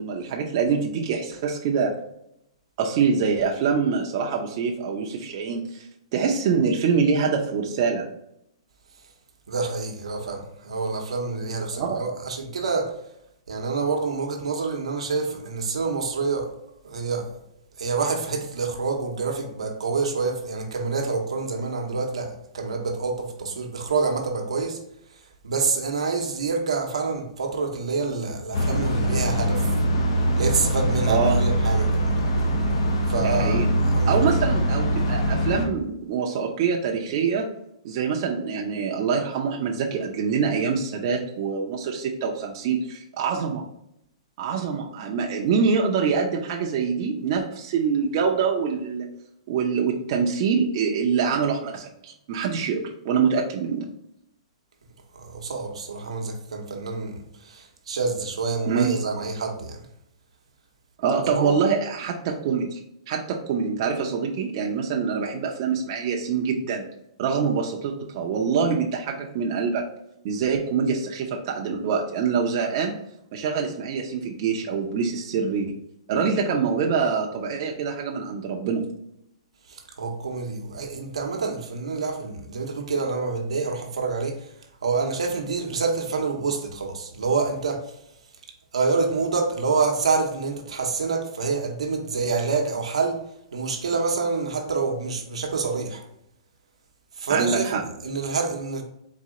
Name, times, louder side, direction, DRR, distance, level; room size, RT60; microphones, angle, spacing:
voice 1, 0.0-1.9 2.8-5.9 6.1-8.0 11.8-12.0 31.1-31.4 33.2-33.7 34.0-37.5 37.8-43.6 44.4-49.1 49.5-53.9 58.7-59.0 61.0-62.8 63.1-66.9 67.2-69.8 70.2-72.9 73.3-75.8 76.1-78.9 97.3-97.8, right 5 dB, 45° right, 0 dB, 0.6 m, -25 dB
voice 2, 9.5-12.9 13.5-16.5 16.8-17.4 17.8-24.8 25.4-29.8 30.3-32.2 33.1-34.2 55.1-59.8 61.2-61.5 79.7-84.5 84.8-87.9 88.7-93.2 93.5-96.0 97.2-98.8, right 4 dB, 85° right, 2 dB, 0.9 m, -27 dB
sound 1, 28.5-35.7, equal, 65° left, 1.0 m, -23 dB
4.2 x 2.7 x 3.7 m, 0.78 s
hypercardioid pair, 140°, 3 cm